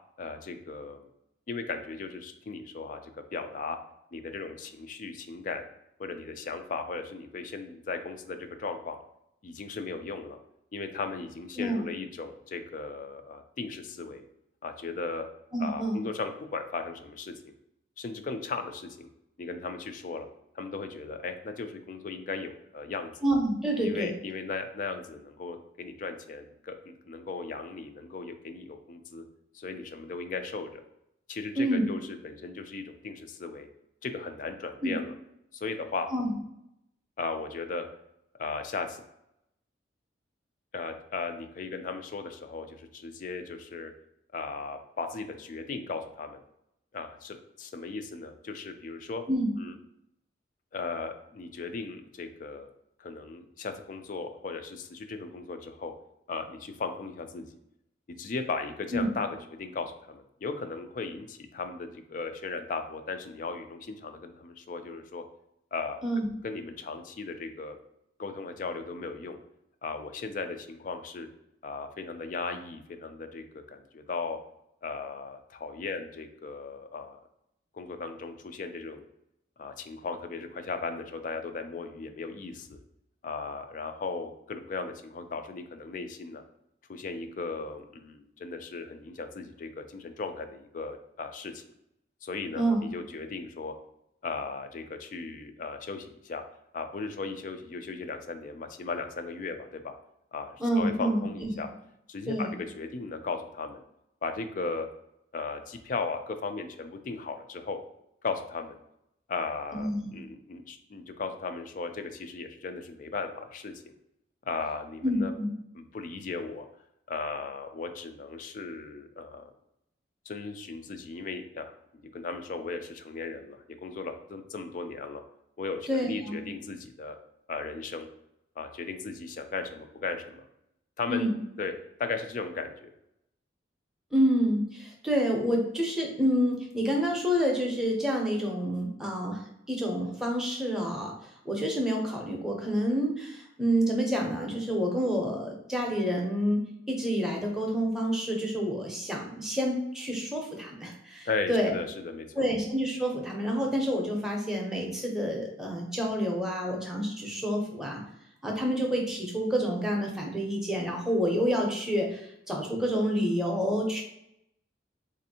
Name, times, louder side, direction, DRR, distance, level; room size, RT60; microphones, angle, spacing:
voice 1, 0.2-1.1 1.5-3.8 4.1-5.7 6.0-9.0 9.4-10.4 10.7-14.2 14.6-15.3 15.6-17.5 18.0-19.1 19.4-20.3 20.5-23.1 23.8-29.2 29.5-30.8 31.3-33.7 34.0-35.1 35.5-36.1 37.2-37.8 38.4-39.0 40.7-43.9 44.3-46.4 46.9-49.2 49.6-49.8 50.7-52.7 53.0-55.9 56.3-57.6 58.1-65.2 65.7-66.0 66.4-67.8 68.2-69.4 69.8-71.3 71.6-74.4 74.8-77.2 77.7-79.1 79.6-82.8 83.2-86.4 86.9-91.6 92.2-93.7 94.2-96.4 96.7-100.0 100.3-101.7 102.1-103.8 104.2-104.9 105.3-107.8 108.2-108.8 109.3-113.9 114.5-115.3 115.8-116.7 117.1-119.5 120.3-125.2 125.6-127.2 127.5-128.1 128.6-130.5 131.0-131.3 131.6-131.7 132.0-132.9 151.3-152.5, left 4 dB, 45° left, 7 dB, 0.3 m, -37 dB
voice 2, 15.5-16.0 23.2-24.1 31.5-31.9 34.8-34.9 36.1-36.4 49.3-49.5 58.9-59.1 66.0-66.3 92.6-92.8 100.6-101.5 102.2-102.5 109.7-110.1 115.0-115.5 125.9-126.4 131.1-131.4 134.1-151.7 152.4-158.0 158.4-164.0, equal, 5° right, -1 dB, 0.6 m, -28 dB
4.1 x 2.6 x 2.7 m, 0.79 s
head